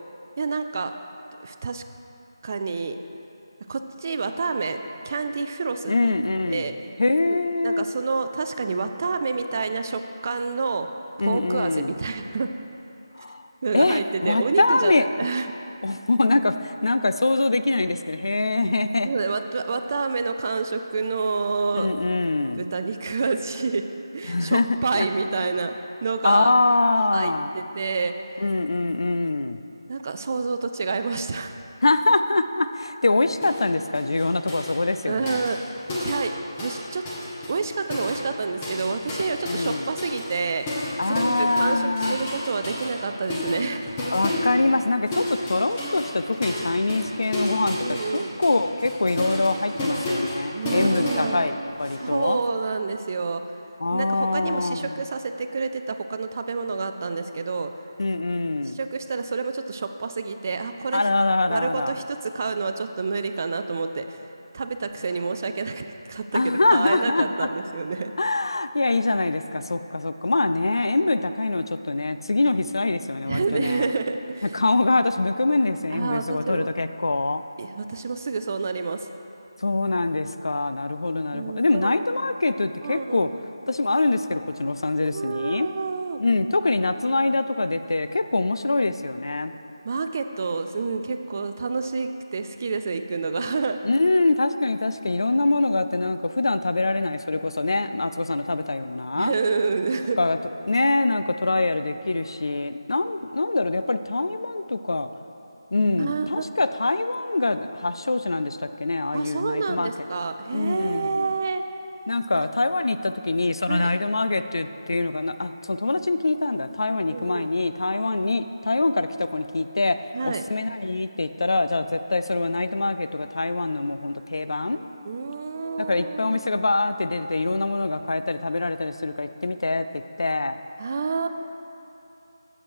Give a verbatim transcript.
いやなんか確かにこっち綿あめキャンディフロスって言って、うんうん、なんかその確かに綿あめみたいな食感のポーク味みたいなのが入ってて、お肉じゃないもうなんかなんか想像できないですけど、へえ。綿あめの感触の豚肉味、しょっぱいみたいなのが入ってて、うんうんうん、なんか想像と違いました。で美味しかったんですか？重要なところはそこですよね。うん、いやちょっと美味しかったのは美味しかったんですけど、私はちょっとしょっぱすぎてすごく完食することはできなかったですね。わかります。なんかちょっととろっとした特にチャイニーズ系のご飯とか結構結構いろいろ入ってますよね。塩分高い割と。そうなんですよ。なんか他にも試食させてくれてた他の食べ物があったんですけど、うんうん、試食したらそれもちょっとしょっぱすぎて、あこれ丸ごと一つ買うのはちょっと無理かなと思って食べたくせに申し訳なかったけど買えなかったんですよね。いやいいじゃないですか。そっかそっか。まあね、塩分高いのはちょっとね次の日辛いですよね割とね。顔が私むくむんですよ、塩分すごい取ると結構。私もすぐそうなります。そうなんですか。なるほどなるほど、うん、でもナイトマーケットって結構、うん、私もあるんですけどこっちのロサンゼルスに、うん、特に夏の間とか出て結構面白いですよね。マーケット、うん、結構楽しくて好きです行くのが。うん確かに確かにいろんなものがあって、なんか普段食べられない、それこそね敦子さんの食べたようなね、なんかトライアルできるし、な ん, なんだろうね、やっぱり台湾とか、うん、確か台湾が発祥地なんでしたっけね、ああいうナイトマーケット。そうなんですか。へー。なんか台湾に行った時にそのナイトマーケットっていうのがな、あその友達に聞いたんだ。台湾に行く前に台湾に台湾から来た子に聞いて、はい、おすすめ何って言ったら、じゃあ絶対それはナイトマーケットが台湾のもう本当定番だから、いっぱいお店がバーって出てていろんなものが買えたり食べられたりするから行ってみてって言って。あ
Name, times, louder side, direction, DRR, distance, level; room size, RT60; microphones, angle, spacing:
voice 1, 0.4-0.9 1.4-1.8 2.4-3.0 3.7-4.8 5.0-5.9 6.5-6.7 7.3-10.9 11.2-12.5 13.6-15.5 19.0-21.9 22.6-23.9 24.1-25.7 26.0-26.5 27.1-28.1 29.9-31.6 35.0-35.6 35.9-36.3 36.6-37.0 37.5-41.8 42.1-43.9 47.8-48.4 50.5-51.5 52.0-53.4 53.9-57.7 58.7-61.0 61.5-64.2 64.5-68.1 73.2-74.6 75.9-76.7 77.6-79.1 81.3-82.0 82.8-83.3 85.1-86.2 89.8-93.8 99.1-100.2 106.0-106.3 109.1-111.6 113.7-113.9 117.1-117.5 120.1-120.4 125.0-126.5 130.8-131.3, right 4 dB, 40° right, 8 dB, 0.4 m, -28 dB
voice 2, 5.9-6.7 7.0-7.9 11.2-11.9 13.2-13.5 13.7-15.0 15.8-19.1 21.7-22.7 24.3-24.7 24.9-25.1 26.2-27.5 28.4-29.6 31.8-35.4 39.4-39.9 41.0-42.2 44.1-52.4 53.8-55.0 58.0-58.8 60.9-61.9 66.3-67.5 68.2-73.9 74.5-77.4 79.6-83.3 83.7-85.7 86.2-89.5 93.8-99.3 100.2-100.4 100.6-105.1 105.7-109.9 110.5-111.3 112.1-120.0 120.2-124.8 125.8-130.6, left 2 dB, 70° left, 11 dB, 0.4 m, -24 dB
sound 1, 33.4-33.7 33.9-36.8 37.1-52.0, left 1 dB, 20° left, 1.4 m, -31 dB
7.4 x 5.1 x 6.4 m, 2.9 s
figure-of-eight pair, 165°, 2 cm